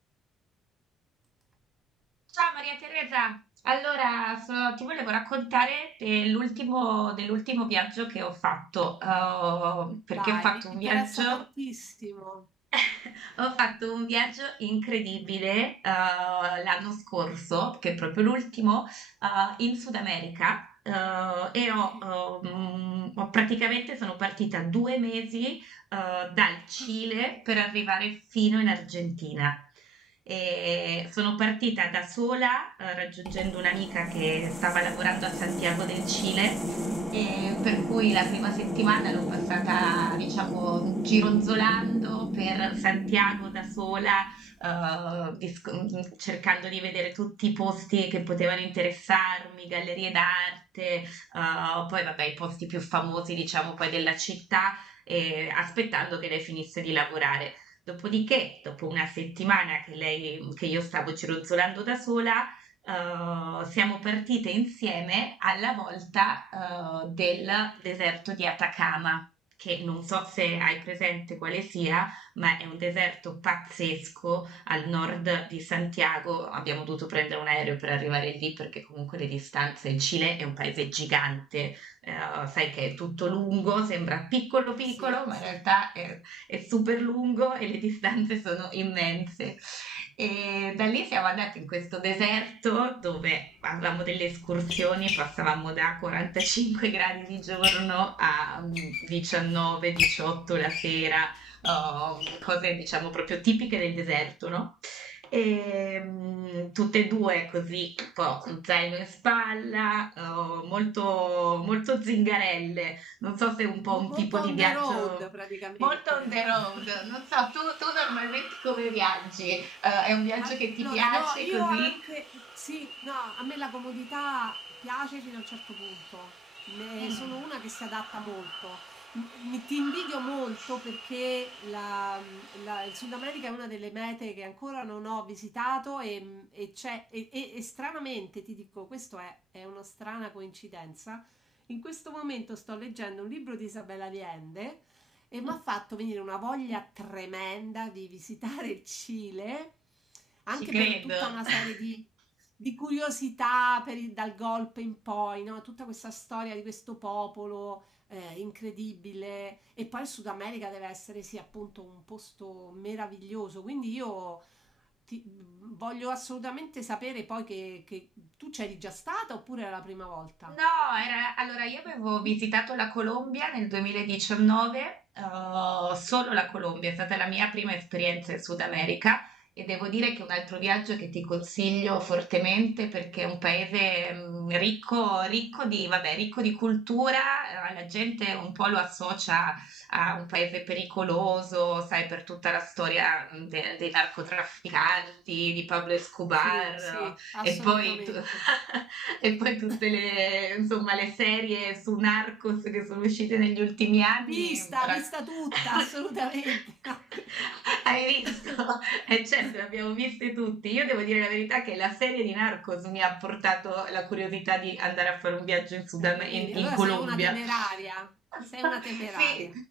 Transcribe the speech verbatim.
Ciao Maria Teresa, allora so- ti volevo raccontare dell'ultimo dell'ultimo viaggio che ho fatto, eh, perché ho Dai, mi fatto un interessa viaggio, tantissimo. ho fatto un viaggio incredibile, eh, l'anno scorso, che è proprio l'ultimo, eh, in Sud America, eh, e ho, ehm, ho praticamente sono partita due mesi, eh, dal Cile per arrivare fino in Argentina. E sono partita da sola, eh, raggiungendo un'amica che stava lavorando a Santiago del Cile, e per cui la prima settimana l'ho passata, diciamo, gironzolando per Santiago da sola, eh, dis- cercando di vedere tutti i posti che potevano interessarmi, gallerie d'arte, eh, poi vabbè, i posti più famosi, diciamo, poi della città, e aspettando che lei finisse di lavorare. Dopodiché, dopo una settimana che lei, che io stavo gironzolando da sola, eh, siamo partite insieme alla volta, eh, del deserto di Atacama, che non so se hai presente quale sia, ma è un deserto pazzesco al nord di Santiago. Abbiamo dovuto prendere un aereo per arrivare lì perché comunque le distanze, il Cile è un paese gigante, eh, sai che è tutto lungo, sembra piccolo piccolo, Sì. ma in realtà è è super lungo e le distanze sono immense. E da lì siamo andati in questo deserto dove avevamo delle escursioni, passavamo da quarantacinque gradi di giorno a mm, diciannove diciotto la sera, oh, cose diciamo proprio tipiche del deserto, no? E, mm, tutte e due così, un po' con zaino in spalla, oh, molto, molto zingarelle. Non so se è un po' un tipo Molto di on the road viaggio molto on praticamente. the road. Non so, tu, tu normalmente come viaggi? Eh, è un viaggio che ti Allora, no, piace io così? anche, sì, no, a me la comodità piace fino a un certo punto. Ne- sono Mm. una che si adatta molto. M- Mi, ti invidio molto perché la- la- il Sud America è una delle mete che ancora non ho visitato e, e c'è, e, e- e stranamente ti dico, questo è, è una strana coincidenza. In questo momento sto leggendo un libro di Isabella Allende e mi ha fatto venire una voglia tremenda di visitare il Cile, Ci anche per credo. tutta una serie di, di curiosità per il- dal golpe in poi, no? Tutta questa storia di questo popolo eh, incredibile. E poi il Sud America deve essere sì, appunto, un posto meraviglioso. Quindi io ti- voglio assolutamente sapere poi che, che tu c'eri già stata oppure era la prima volta? No, era, allora io avevo visitato la Colombia nel duemiladiciannove, eh, solo la Colombia, è stata la mia prima esperienza in Sud America e devo dire che è un altro viaggio che ti consiglio fortemente perché è un paese mm, ricco, ricco di, vabbè, ricco di cultura, eh, la gente un po' lo associa a un paese pericoloso, sai, per tutta la storia mm, de- dei narcotrafficanti, di Pablo Sì, Escobar, sì, e poi, tu- assolutamente. e poi tutte le, insomma, le serie su Narcos che sono uscite negli ultimi anni. Vista, ra- vista tutta, assolutamente. Hai visto? E certo, le abbiamo viste tutti. Io devo dire la verità che la serie di Narcos mi ha portato la curiosità di andare a fare un viaggio in Sud Am- Eh, in, vedi, in allora sei una Colombia. temeraria, sei una Sì, temeraria.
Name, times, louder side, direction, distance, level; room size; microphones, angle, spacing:
voice 1, 2.3-3.4 3.6-11.4 12.7-29.7 30.3-36.8 37.1-69.2 69.6-115.2 115.8-121.9 127.0-127.3 145.5-145.6 150.7-151.8 170.5-205.0 205.5-205.9 206.4-206.6 207.3-217.7 218.3-219.5, right 7 dB, 75° right, 0.5 m, -29 dB
voice 2, 10.2-12.5 21.8-21.9 22.5-22.7 26.8-26.9 85.0-85.2 85.4-85.6 113.8-116.0 116.5-116.9 120.4-120.5 120.8-122.2 122.6-126.3 126.7-141.3 141.7-149.7 150.5-152.0 152.6-164.6 165.1-170.6 172.2-172.4 196.4-196.7 196.9-198.4 199.7-200.0 204.2-207.3 208.2-208.6 209.4-209.5 216.0-218.1 218.5-219.5, right 2 dB, 20° right, 0.8 m, -37 dB
sound 1, 33.3-44.3, equal, 5° left, 0.9 m, -32 dB
sound 2, 93.1-93.2 94.0-97.0 97.4-98.0 98.5-99.5 100.0-102.5 102.9-103.0 103.2-103.3 103.7-103.8, left 7 dB, 65° left, 0.3 m, -32 dB
sound 3, 116.2-133.5, right 3 dB, 35° right, 1.3 m, -45 dB
3.3 x 2.2 x 2.3 m
hypercardioid pair, 60°, 0 cm